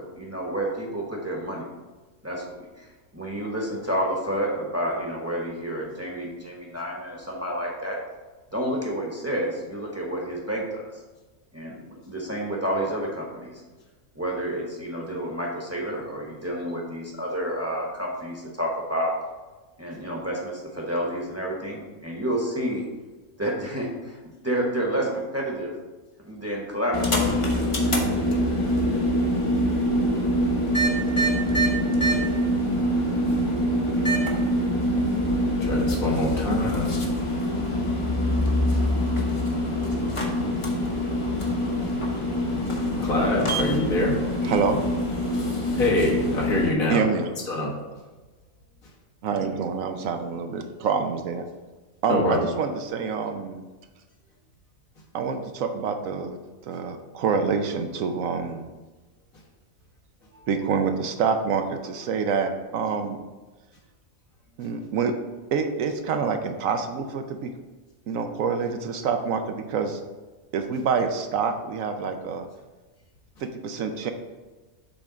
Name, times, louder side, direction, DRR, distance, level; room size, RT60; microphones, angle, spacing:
voice 1, 0.0-1.7 2.2-2.4 2.8-2.9 3.1-8.0 8.5-11.0 11.5-13.6 14.1-19.1 19.8-22.8 23.4-25.7 26.2-27.6, right 1 dB, 10° right, -2 dB, 1.1 m, -29 dB
sound 1, 26.9-46.7, equal, 25° left, 0.9 m, -24 dB
voice 2, 35.6-37.0 41.8-41.9 43.0-44.2 45.8-47.0 47.5-47.7 52.1-52.4 60.3-60.5, left 1 dB, 80° left, -3 dB, 2.0 m, -25 dB
voice 3, 44.4-44.8 46.9-47.3 49.2-51.4 52.0-53.6 55.1-56.4 56.7-58.7 60.5-63.2 64.6-65.1 65.5-67.5 68.1-70.0 70.5-72.5 73.4-74.1, right 5 dB, 75° right, 6 dB, 1.1 m, -26 dB
7.5 x 3.6 x 5.1 m, 1.2 s
omnidirectional pair, 1.4 m